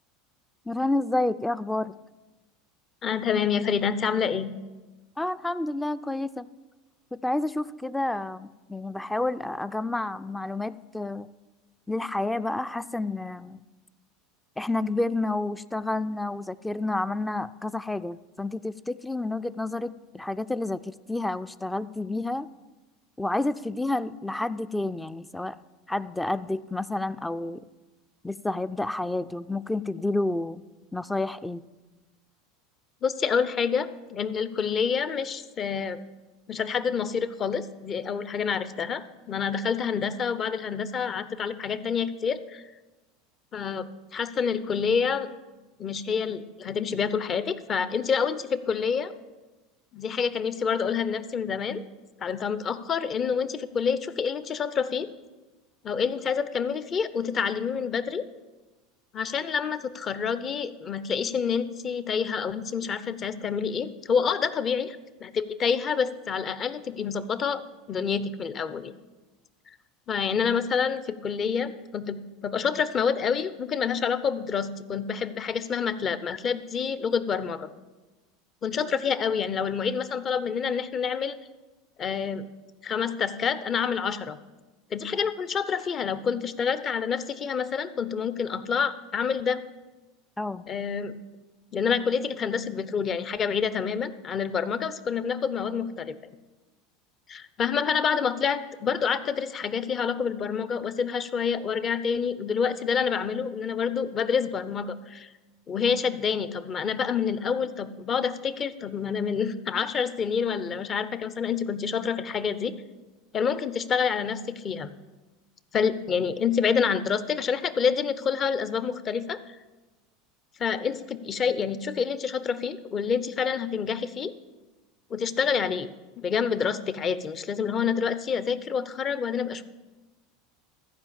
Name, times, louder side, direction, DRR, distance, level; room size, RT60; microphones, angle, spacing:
voice 1, 0.7-2.0 5.2-6.5 7.1-11.3 11.9-13.6 14.6-22.5 23.2-25.6 25.9-27.6 28.2-30.6 30.9-31.6 90.4-90.6, left 2 dB, 10° left, 14 dB, 0.4 m, -29 dB
voice 2, 3.0-4.5 33.0-36.0 36.5-42.6 43.5-45.3 45.8-49.1 49.9-51.8 52.2-55.1 55.8-58.2 59.1-67.6 67.9-68.9 70.1-77.7 78.6-81.3 82.0-82.5 82.8-84.4 84.9-89.6 90.7-91.1 91.7-96.2 97.3-105.3 105.7-112.7 113.3-114.9 115.7-119.5 120.6-124.3 125.1-125.9 126.2-129.6, left 6 dB, 35° left, 14 dB, 0.7 m, -27 dB
14.0 x 5.1 x 7.2 m, 1.2 s
hypercardioid pair, 90°, 0 cm